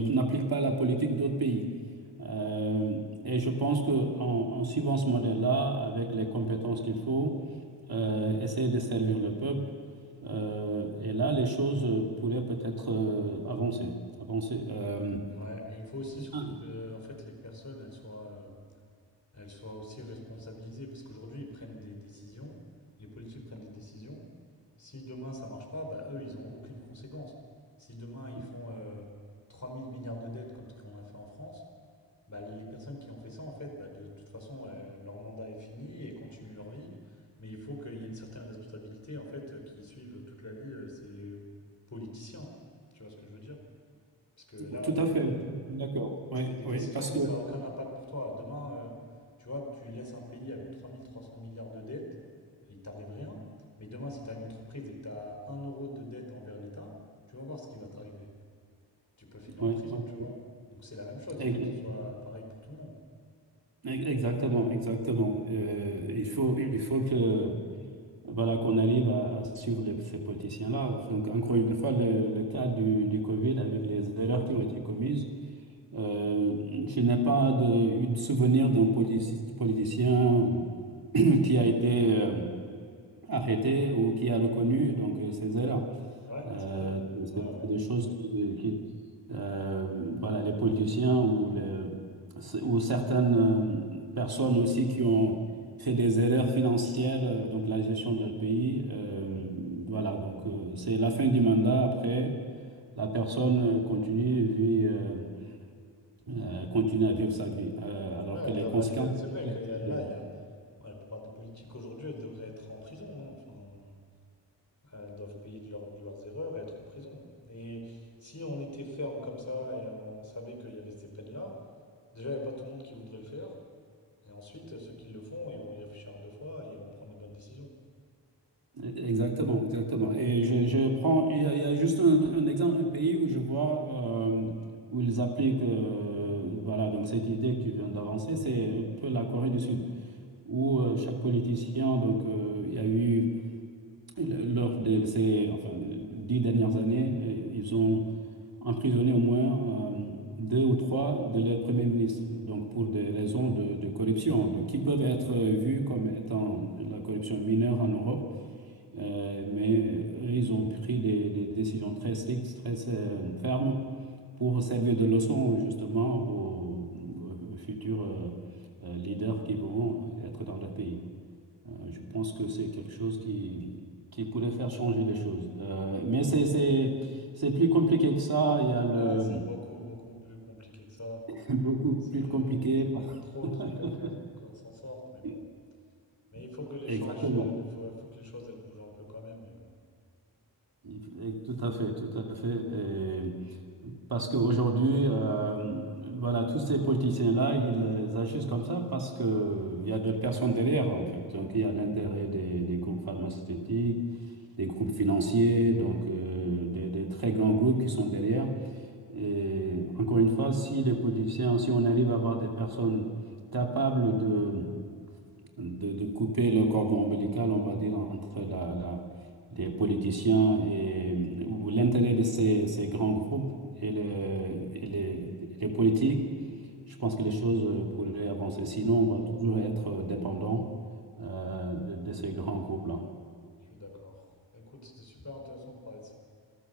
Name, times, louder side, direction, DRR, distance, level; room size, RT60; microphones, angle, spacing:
voice 1, 0.0-1.6 2.2-7.3 7.9-9.6 10.2-13.9 14.2-15.2 16.3-16.6 44.6-44.7 45.0-47.3 59.5-60.0 61.4-61.7 63.8-67.6 68.2-75.2 75.9-80.7 81.1-82.5 83.3-85.8 86.5-88.8 89.3-91.9 92.4-95.3 95.8-102.4 103.0-105.3 106.3-109.1 109.9-110.0 128.8-134.5 134.9-139.8 140.5-143.3 144.2-148.0 148.6-158.2 158.9-163.8 164.4-168.3 168.8-171.0 171.6-173.7 174.2-176.9 177.4-179.4 181.3-183.1 183.4-183.9 185.2-185.3 186.9-187.5 190.8-193.3 193.8-204.0 204.6-208.5 209.1-213.0 213.5-214.7 215.6-219.0 219.5-223.5 223.8-226.2 227.0-230.6 231.2-233.0, right 2 dB, 55° right, 1 dB, 2.6 m, -28 dB
voice 2, 15.4-18.5 19.3-22.6 23.0-24.3 24.8-27.3 27.8-29.1 29.5-31.6 32.3-36.9 37.4-41.4 41.9-42.5 42.9-43.6 44.5-45.4 46.5-48.9 49.4-52.0 52.7-53.4 53.8-56.9 57.3-58.3 59.2-60.4 60.7-62.9 86.3-87.7 88.0-88.1 108.3-110.3 110.8-113.9 114.8-121.5 122.1-123.5 124.2-127.7 178.9-181.2 182.1-184.1 184.4-185.5 186.3-189.7 228.4-228.6 233.7-234.2 234.5-236.2, left 1 dB, 40° left, 2 dB, 4.9 m, -42 dB
26.5 x 14.5 x 6.9 m, 2.2 s
wide cardioid pair, 80°, 43 cm